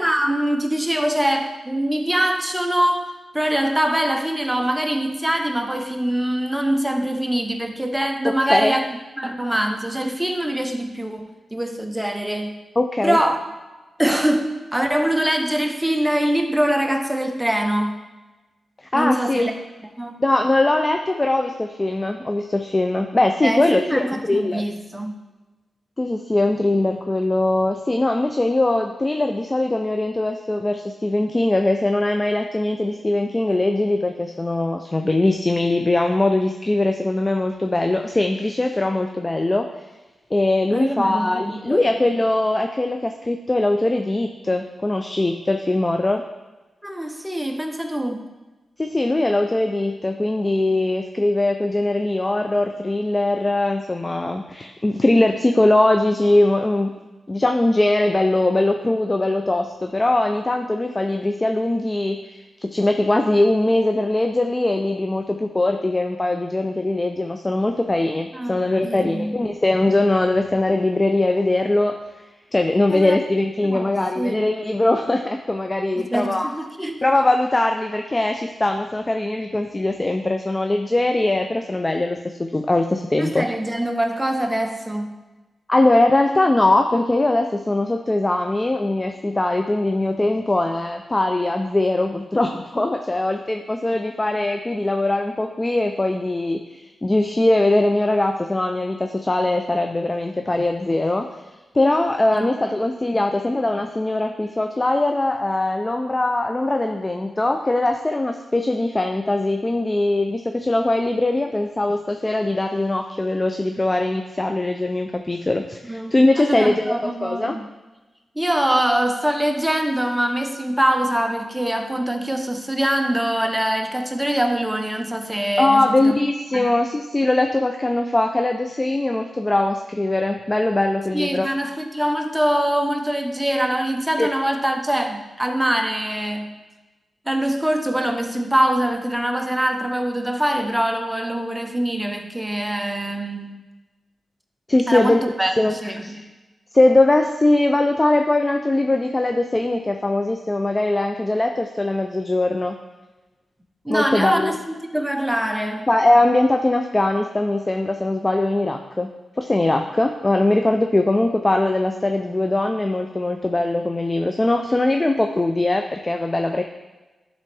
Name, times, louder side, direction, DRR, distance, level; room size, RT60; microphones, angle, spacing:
voice 1, 0.0-8.9 9.2-12.6 13.0-13.4 14.0-18.0 18.9-19.6 20.0-20.2 23.4-25.1 40.7-41.9 46.8-48.3 68.3-69.5 72.9-73.2 73.7-74.5 76.0-77.0 83.2-85.1 102.3-102.5 103.2-103.3 115.8-117.7 118.3-126.2 126.5-126.7 131.1-136.6 137.3-143.6 144.9-145.5 145.8-146.0 153.8-155.9, right 1 dB, 10° right, 5 dB, 1.0 m, -23 dB
voice 2, 8.2-8.7 12.8-13.2 18.8-19.5 20.2-24.6 26.0-39.7 40.3-46.2 48.8-57.0 57.3-72.0 72.5-76.5 77.0-83.5 85.7-101.3 101.7-117.6 125.6-131.5 134.2-134.3 144.7-145.2 145.6-145.7 146.0-146.3 146.7-152.8 153.9-154.6 155.9-159.1 159.4-166.6, left 2 dB, 30° left, 5 dB, 0.5 m, -21 dB
11.5 x 3.9 x 3.5 m, 1.2 s
supercardioid pair, 45°, 0 cm